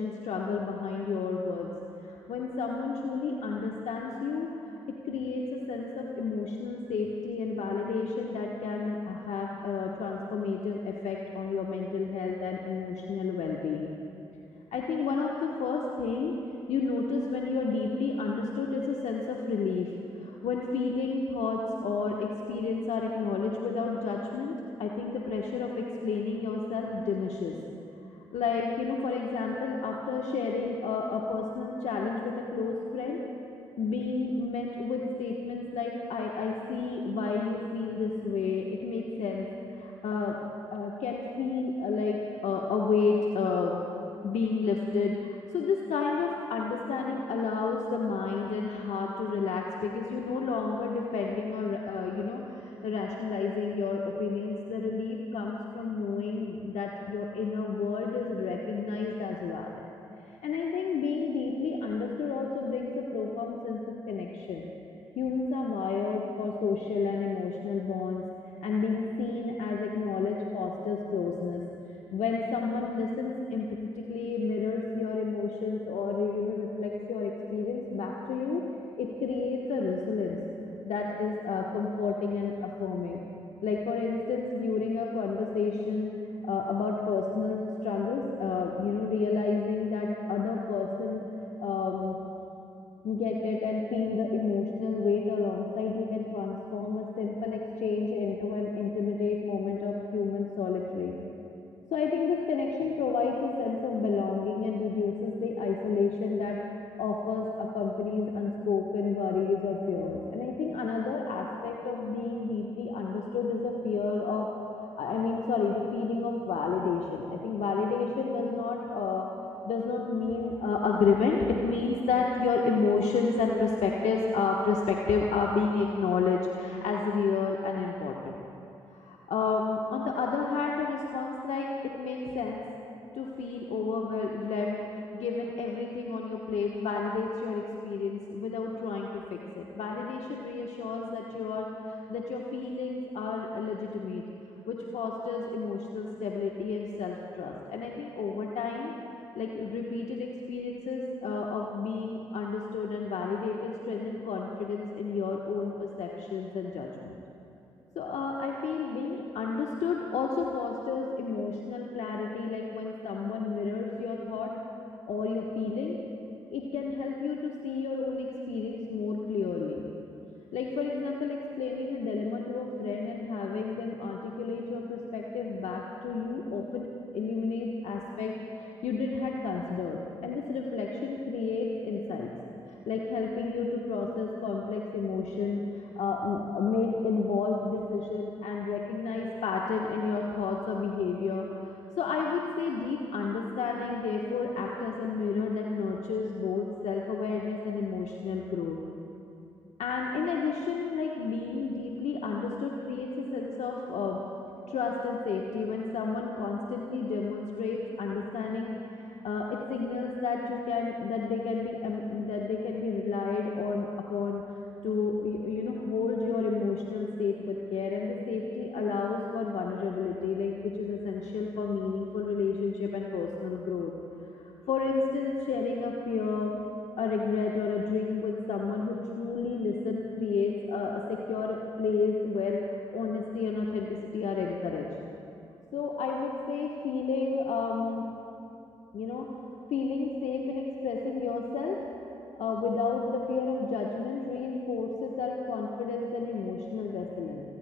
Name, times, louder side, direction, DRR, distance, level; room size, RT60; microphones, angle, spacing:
voice 1, 0.0-1.7 2.0-13.9 14.7-16.4 16.7-19.9 20.2-27.6 28.3-33.2 33.8-39.5 39.8-40.4 40.7-43.8 44.2-59.8 60.4-64.6 65.2-68.2 68.6-71.6 72.1-73.7 74.0-78.6 79.0-80.4 80.8-83.2 83.6-86.1 86.4-91.2 91.6-92.2 93.0-101.2 101.9-106.6 107.0-114.5 114.8-119.3 119.6-128.4 129.0-131.7 132.0-132.6 133.1-134.8 135.1-144.2 144.7-148.9 149.3-157.2 157.9-164.5 165.1-166.0 166.5-169.8 170.5-176.9 177.1-182.3 182.7-191.7 192.0-198.8 199.8-204.2 204.7-208.7 209.2-214.4 214.8-223.9 224.2-224.3 224.7-226.5 227.0-232.6 232.9-234.9 235.7-238.1 238.9-239.3 239.7-241.8 242.4-247.4, left 4 dB, 65° left, -1 dB, 1.2 m, -31 dB
25.5 x 25.0 x 2.2 m, 2.7 s
hypercardioid pair, 40°, 12 cm